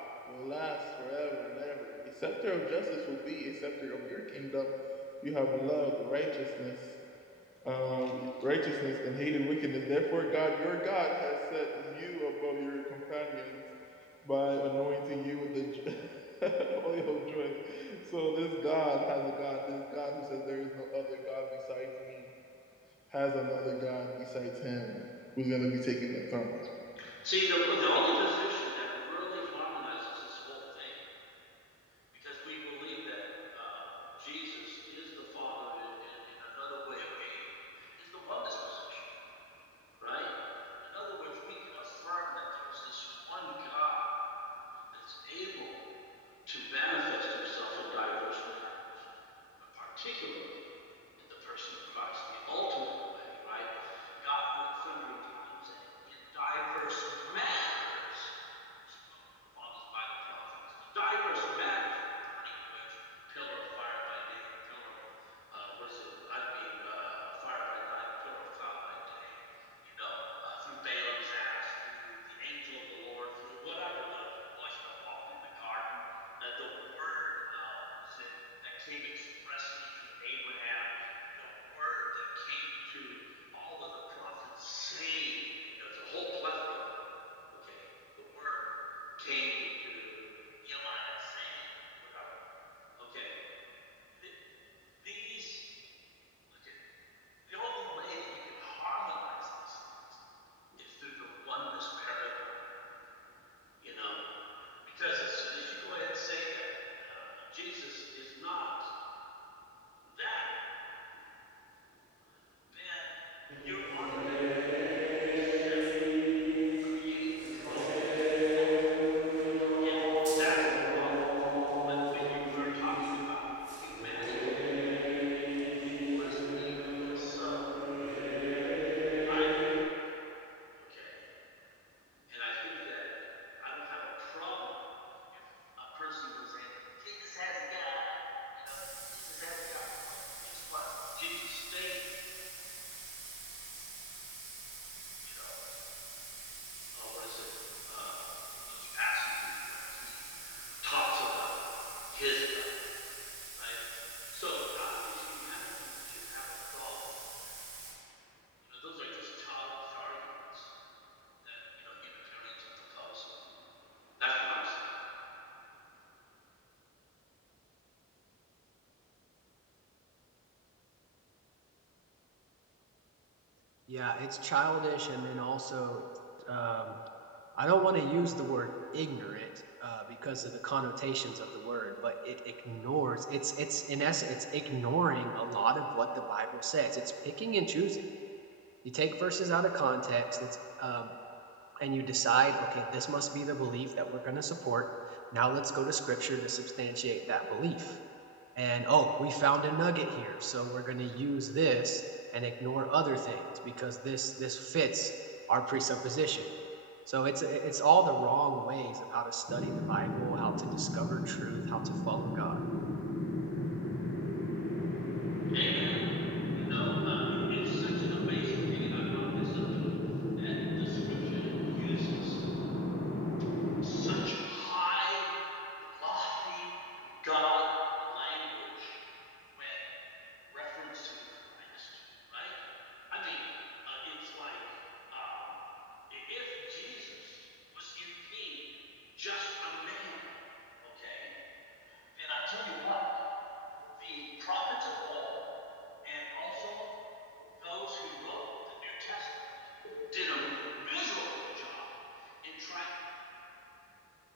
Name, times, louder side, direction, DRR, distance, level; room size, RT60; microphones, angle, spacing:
voice 1, 0.3-4.7 5.2-6.8 7.6-13.6 14.2-22.3 23.1-25.1 25.4-26.7, equal, 5° left, -2 dB, 0.5 m, -35 dB
voice 2, 26.9-31.0 32.2-33.3 33.5-37.4 37.7-39.0 40.0-40.3 40.8-44.1 44.7-45.8 46.5-49.1 49.7-50.7 51.2-58.3 58.9-59.2 59.5-60.6 60.9-61.9 62.2-63.0 63.3-64.9 65.2-74.3 74.5-75.2 75.5-76.0 76.4-78.3 78.6-86.9 87.6-87.9 88.3-88.7 89.2-90.3 90.6-91.7 92.0-92.4 93.0-93.3 94.2-94.3 95.0-95.6 96.6-96.8 97.5-99.8 100.1-100.2 100.8-102.6 103.8-104.2 104.6-106.7 107.0-108.9 110.2-110.4 112.7-113.1 113.6-114.9 115.3-116.1 116.7-118.8 119.4-121.3 121.6-123.5 123.7-124.5 125.8-127.7 129.2-129.8 130.8-131.3 132.3-133.1 133.5-134.7 135.3-135.4 135.8-136.7 137.0-138.2 138.6-138.8 139.1-140.9 141.1-141.9 145.2-145.6 146.9-147.5 147.8-151.6 152.1-152.8 153.5-153.8 154.1-156.9 157.4-157.5 158.7-160.2 160.5-160.7 161.4-164.9 215.5-216.0 216.5-219.9 220.4-222.4 223.8-225.3 225.8-229.0 229.6-229.8 230.5-231.9 232.3-232.7 233.1-233.5 233.8-234.8 235.1-235.6 236.1-237.5 237.7-238.6 239.2-240.3 240.8-241.3 241.9-243.2 243.8-245.4 245.9-246.9 247.6-249.4 249.8-251.9 252.2-252.9, left 1 dB, 85° left, -6 dB, 1.2 m, -39 dB
sound 1, 113.5-129.8, equal, 40° right, 0.7 m, -33 dB
Bathtub (filling or washing), 138.7-157.9, right 3 dB, 90° right, 1.1 m, -46 dB
voice 3, 173.9-176.0 176.5-177.0 177.5-179.5 179.8-188.1 188.9-190.5 190.8-191.1 191.8-194.8 195.3-198.0 198.6-202.0 202.3-205.1 205.5-206.5 207.1-212.6, right 5 dB, 70° right, 9 dB, 0.3 m, -32 dB
sound 2, 209.5-224.2, left 1 dB, 55° left, 0.7 m, -34 dB
8.0 x 3.3 x 4.2 m, 3.0 s
head